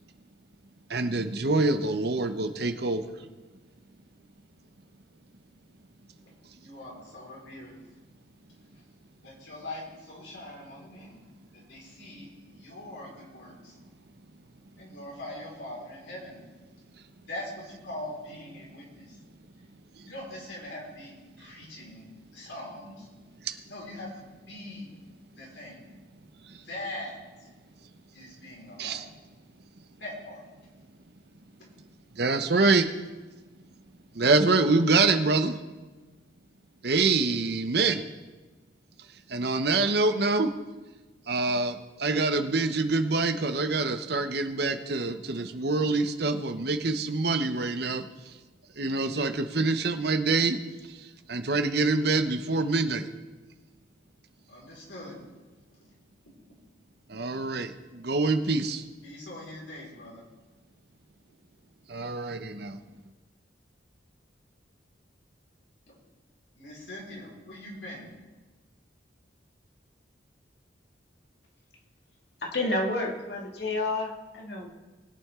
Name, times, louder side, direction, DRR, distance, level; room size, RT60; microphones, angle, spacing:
voice 1, 0.9-3.1 23.4-23.5 26.5-26.6 28.8-29.0 32.1-32.9 34.1-35.6 36.8-38.0 39.3-40.5 41.3-48.1 48.8-50.6 50.9-51.0 51.3-53.0 57.1-58.8 61.9-62.8, right 3 dB, 55° right, 8 dB, 0.8 m, -25 dB
voice 2, 6.6-7.8 9.2-11.2 11.5-13.8 14.8-16.4 17.3-19.2 20.0-22.1 22.3-23.1 23.7-24.9 25.4-25.9 26.6-27.5 28.1-29.0 30.0-30.4 54.5-55.2 55.7-55.9 59.0-60.3 65.9-66.0 66.6-68.1, left 1 dB, 80° left, -4 dB, 4.8 m, -42 dB
voice 3, 72.5-74.7, left 2 dB, 60° left, -1 dB, 2.1 m, -30 dB
20.5 x 8.6 x 3.7 m, 1.2 s
head